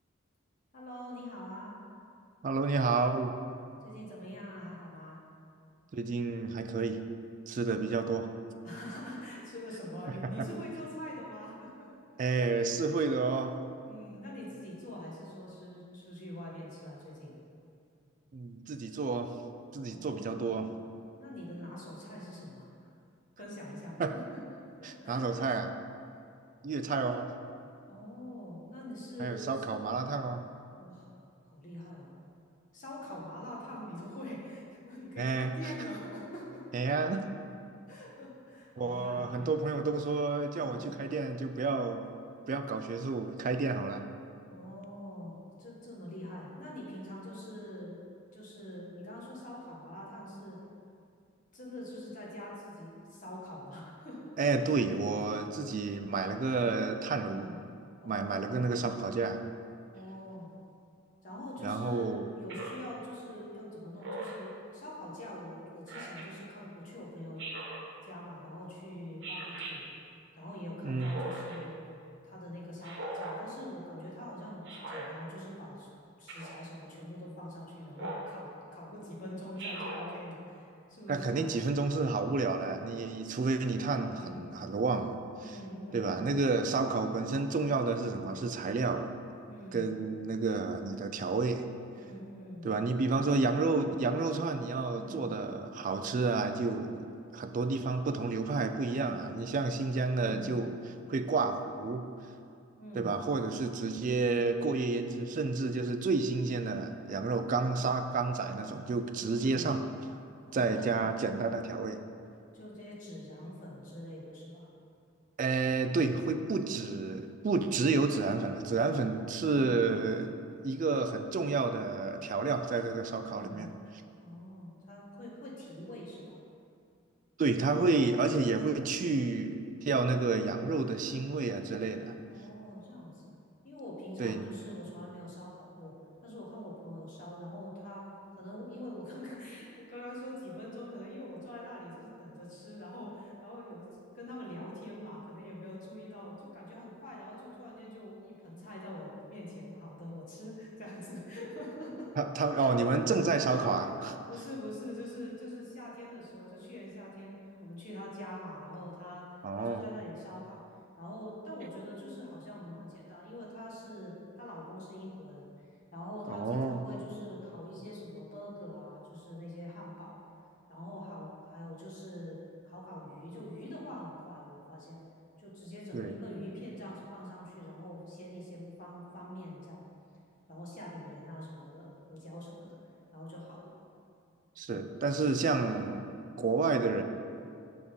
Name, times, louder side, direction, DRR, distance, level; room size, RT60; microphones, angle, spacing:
voice 1, 0.7-1.8 3.8-5.2 8.6-11.9 13.8-17.3 19.9-20.7 21.2-22.9 23.4-25.3 27.9-29.8 30.8-31.1 31.5-32.1 32.7-36.8 37.9-39.5 40.6-40.9 44.4-48.0 48.3-50.6 51.5-54.2 57.2-57.6 58.0-58.6 59.9-60.5 61.2-67.4 68.1-69.8 70.4-71.8 72.2-75.9 76.2-81.5 84.1-84.4 85.4-86.2 89.5-89.9 91.9-92.7 94.9-95.3 100.1-100.6 102.8-103.2 109.3-109.7 110.5-111.1 112.5-114.7 119.5-119.8 123.2-123.7 124.2-126.3 132.2-133.3 133.6-136.0 136.2-143.9 144.1-152.1 152.6-152.9 153.4-153.6 154.3-159.3 159.5-160.6 161.0-165.5 165.9-170.2 170.7-175.0 175.4-179.8 180.5-182.8 183.1-183.7 184.7-184.9, left 1 dB, 40° left, -4 dB, 1.3 m, -44 dB
voice 2, 2.4-3.3 5.9-7.0 7.5-8.3 10.1-10.5 12.2-13.6 18.3-19.3 19.7-20.7 24.0-24.1 24.8-25.7 26.6-27.3 29.2-30.4 35.2-35.5 36.7-37.2 38.8-42.0 42.5-44.1 54.4-57.5 58.1-59.4 61.6-62.2 70.8-71.1 81.1-85.2 85.9-89.1 89.7-91.7 92.6-96.9 97.3-102.1 102.9-109.8 110.5-112.0 115.4-120.4 120.6-123.7 127.4-132.2 134.2-134.5 152.2-154.2 159.4-159.9 166.3-166.8 175.9-176.1 184.6-186.1 186.4-187.0, right 4 dB, 40° right, 8 dB, 0.3 m, -30 dB
Speech synthesizer, 62.5-62.9 64.0-64.5 65.9-66.2 67.4-67.9 69.2-69.7 71.0-71.6 72.8-73.4 74.7-75.1 76.3-76.6 78.0-78.3 79.6-80.1, right 2 dB, 60° right, 1.1 m, -40 dB
6.3 x 3.6 x 5.3 m, 2.4 s
head